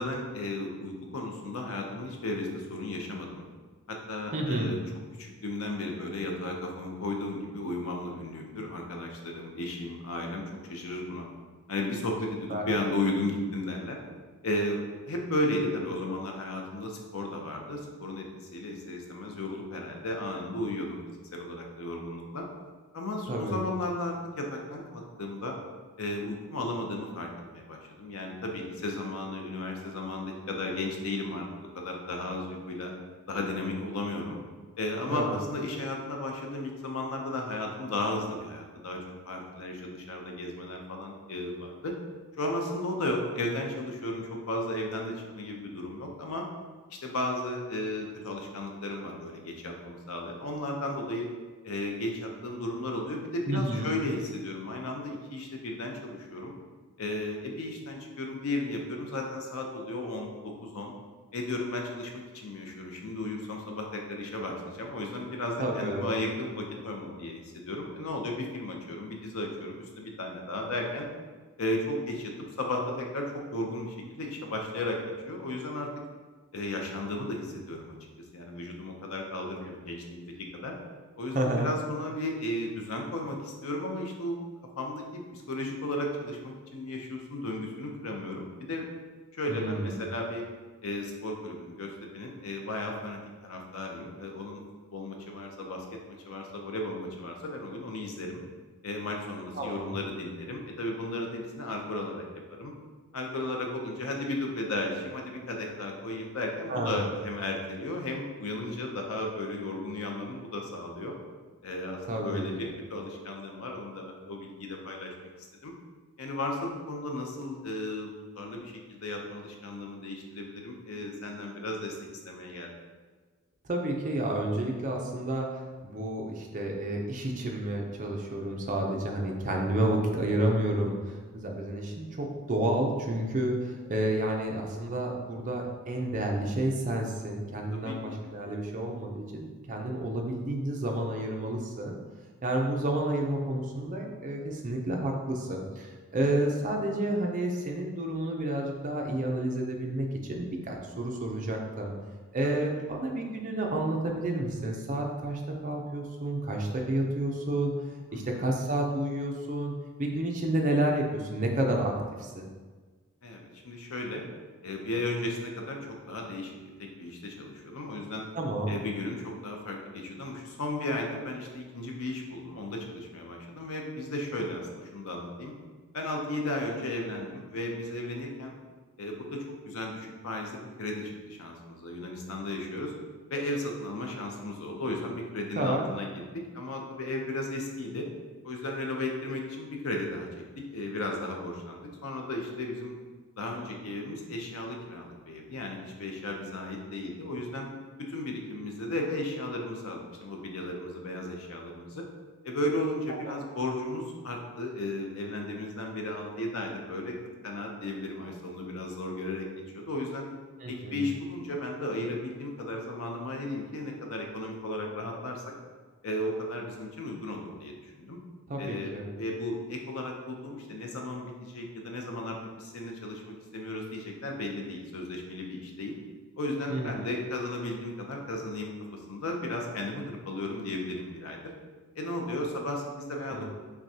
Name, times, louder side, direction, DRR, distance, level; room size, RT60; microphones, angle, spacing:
voice 1, 0.0-3.4 3.9-4.8 5.2-11.3 11.7-14.0 14.4-22.5 22.9-25.5 26.0-31.5 31.7-32.9 33.3-34.4 34.8-41.9 42.4-46.5 46.9-51.3 51.6-56.5 57.0-60.9 61.3-71.1 71.6-75.0 75.2-75.9 76.5-77.9 78.3-80.8 81.2-84.4 84.8-88.8 89.3-90.4 90.8-94.6 94.9-98.4 98.8-102.7 103.1-111.1 111.6-115.7 116.2-122.0 122.3-122.7 137.7-138.2 158.1-158.4 163.2-164.2 164.6-166.5 166.8-168.3 168.7-175.5 175.9-178.5 179.0-182.9 183.3-188.1 188.4-192.9 193.4-197.7 198.0-202.0 202.4-207.1 207.4-209.5 209.7-210.3 210.7-215.4 216.0-218.2 218.6-226.0 226.4-231.5 232.0-233.5, left 1 dB, 90° left, 1 dB, 0.6 m, -35 dB
voice 2, 4.3-4.7 12.5-12.7 23.3-23.6 35.1-35.3 53.5-53.9 65.6-66.0 81.3-81.7 89.5-90.0 99.6-99.9 106.7-107.0 112.1-112.7 123.6-142.0 142.4-151.9 152.3-159.7 160.0-161.9 162.2-162.5 168.3-168.7 185.6-185.8 203.2-203.3 210.6-211.1 218.5-219.1 226.7-226.9 233.3-233.5, right 1 dB, 40° right, 1 dB, 0.5 m, -30 dB
5.9 x 2.2 x 2.7 m, 1.4 s
head